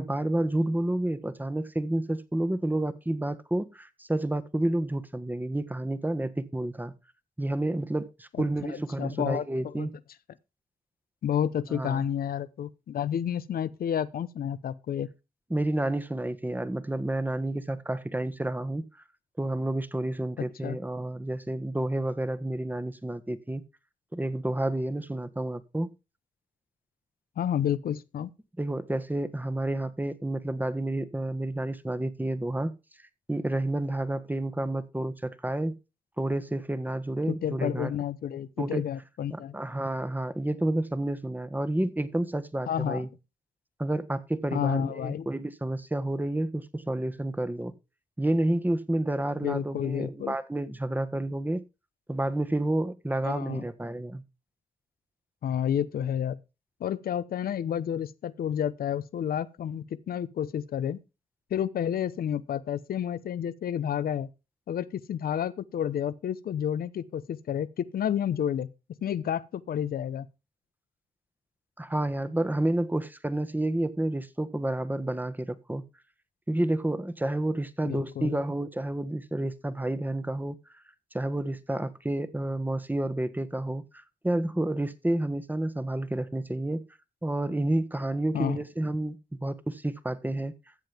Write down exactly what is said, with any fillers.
बार-बार झूठ बोलोगे तो अचानक से एक दिन सच बोलोगे तो लोग आपकी बात को सच बात को भी लोग झूठ समझेंगे। ये कहानी का नैतिक मूल था। ये हमें मतलब स्कूल में अच्छा, भी अच्छा, सुखाने सुनाई बहुत, गई थी। बहुत अच्छा है। बहुत अच्छी हाँ, कहानी है यार तो। दादी जी ने सुनाई थी या कौन सुनाया था आपको ये? मेरी नानी सुनाई थी यार, मतलब मैं नानी के साथ काफ़ी टाइम से रहा हूँ, तो हम लोग स्टोरी सुनते अच्छा, थे और जैसे दोहे वगैरह भी मेरी नानी सुनाती थी। तो एक दोहा भी है, मैं सुनाता हूँ आपको। हाँ, हाँ, बिल्कुल सुनाओ। देखो जैसे हमारे यहाँ पे मतलब दादी मेरी अ, मेरी नानी सुनाती थी ये दोहा कि रहीमन धागा प्रेम का मत तोड़ो चटकाए, तोड़े से फिर ना जुड़े टूटे जुड़े पर्दे गांठ। ना जुड़े, टूटे टूटे गांठ बन जाए। हाँ हाँ, ये तो मतलब सबने सुना है और ये एकदम सच बात हाँ, है भाई। हाँ, अगर आपके हाँ, परिवार हाँ में भाई। कोई भी समस्या हो रही है तो उसको सॉल्यूशन कर लो। ये नहीं कि उसमें दरार ला बिल्कुल, दोगे, बिल्कुल। बाद में झगड़ा कर लोगे तो बाद में फिर वो लगाव नहीं रह हाँ, पाएगा। हाँ, ये तो है यार। और क्या होता है ना, एक बार जो रिश्ता टूट जाता है उसको लाख हम कितना भी कोशिश करें, फिर वो पहले ऐसे नहीं हो पाता है। सेम वैसे ही जैसे एक धागा है, अगर किसी धागा को तोड़ दे और फिर उसको जोड़ने की कोशिश करें, कितना भी हम जोड़ ले उसमें एक गांठ तो पड़ ही जाएगा। हाँ यार, पर हमें ना कोशिश करना चाहिए कि अपने रिश्तों को बराबर बना के रखो। क्योंकि देखो चाहे वो रिश्ता दोस्ती बिल्कुल। का हो, चाहे वो रिश्ता रिश्ता भाई बहन का हो, चाहे वो रिश्ता आपके अ, मौसी और बेटे का हो, तो यार देखो रिश्ते हमेशा ना संभाल के रखने चाहिए। और इन्हीं कहानियों की हाँ, वजह से हम बहुत कुछ सीख पाते हैं।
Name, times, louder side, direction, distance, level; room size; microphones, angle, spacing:
voice 1, 0.0-6.9 7.4-9.9 11.7-12.0 15.5-18.8 19.4-23.6 24.1-25.9 28.6-32.7 33.3-35.8 36.2-37.9 38.6-38.8 39.3-43.1 43.8-47.7 48.2-51.6 52.1-54.2 71.8-75.8 76.5-80.6 81.1-83.8 84.2-86.8 87.2-89.2 89.4-90.5, right 1 dB, 10° right, 1.5 m, -30 dB
voice 2, 8.7-9.9 11.2-15.1 20.6-20.8 27.4-28.3 37.3-39.5 42.7-43.1 44.5-45.3 49.4-50.4 53.3-53.6 55.4-56.4 56.8-61.0 61.5-64.3 64.7-68.7 69.0-70.3 77.8-78.4 88.3-88.6, left 9 dB, 80° left, 0.8 m, -30 dB
14.0 x 7.6 x 3.5 m
supercardioid pair, 45°, 15 cm